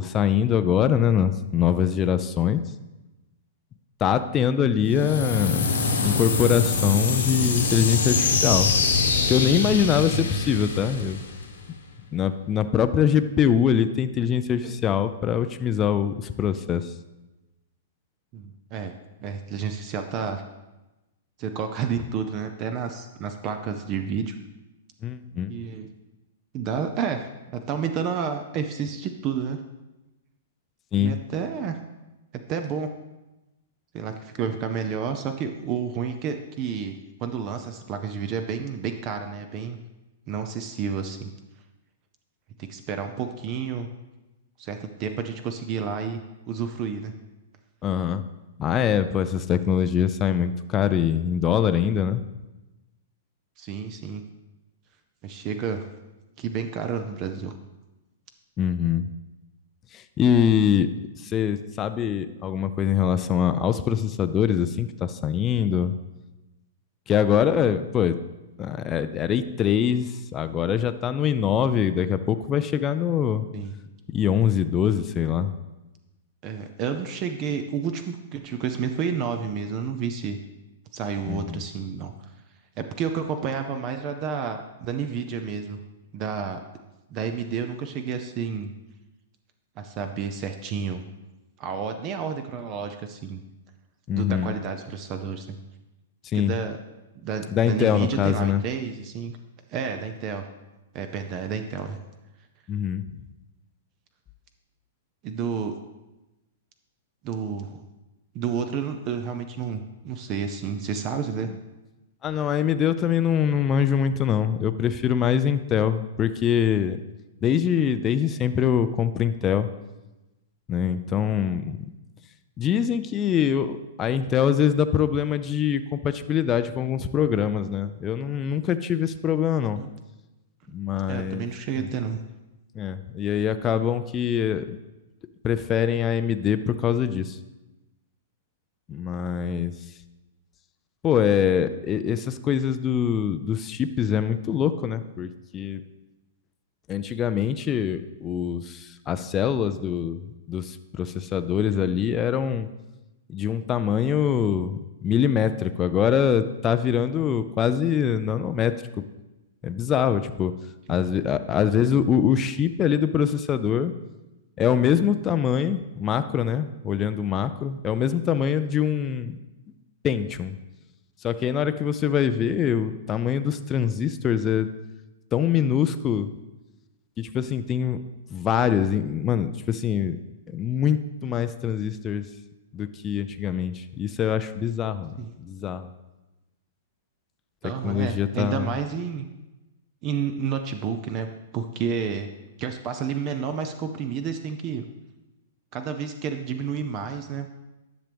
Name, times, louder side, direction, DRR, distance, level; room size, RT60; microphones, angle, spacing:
voice 1, 0.0-2.6 4.0-5.7 6.0-8.7 9.3-11.2 12.1-16.9 25.0-25.5 30.9-31.2 47.8-48.2 48.6-52.2 58.6-59.1 59.9-60.9 61.2-65.9 67.1-68.2 68.6-73.4 74.1-75.5 81.3-81.6 94.1-94.5 96.3-96.5 97.5-98.6 102.7-103.0 112.2-117.0 117.4-119.7 120.7-121.9 122.6-129.8 130.7-131.5 131.8-131.9 132.7-134.8 135.4-137.4 138.9-139.7 141.0-145.8 146.9-150.2 150.5-152.7 153.3-158.7 159.6-160.5 160.9-163.9 164.6-169.3 170.0-170.6 171.2-174.7 175.3-176.3 177.2-178.0 178.3-180.2 180.5-182.2 182.7-185.1 185.4-185.9 187.8-188.7, left 9 dB, 25° left, 11 dB, 0.4 m, -23 dB
sound 1, 4.8-11.7, left 4 dB, 85° left, 1.4 m, -24 dB
voice 2, 18.3-18.9 19.2-20.4 21.4-24.3 25.5-25.9 26.5-29.6 31.0-31.8 32.5-32.9 33.9-39.8 40.3-41.3 42.6-43.9 44.6-46.2 46.5-47.1 53.6-54.2 55.2-55.8 56.4-57.5 73.5-73.7 76.4-80.4 80.9-82.1 82.8-85.8 86.1-86.6 87.1-88.7 89.8-91.0 91.6-93.4 94.1-95.6 96.3-96.8 97.2-99.4 99.7-100.5 100.9-102.0 105.2-105.8 107.2-107.8 108.3-111.5 129.8-129.9 131.1-132.2 160.9-161.1 185.2-185.3 187.6-189.2 190.0-191.3 191.5-192.3 192.6-194.8 195.7-197.5, right 7 dB, 35° right, 7 dB, 0.5 m, -30 dB
10.5 x 6.0 x 3.4 m, 1.0 s
hypercardioid pair, 130°, 0 cm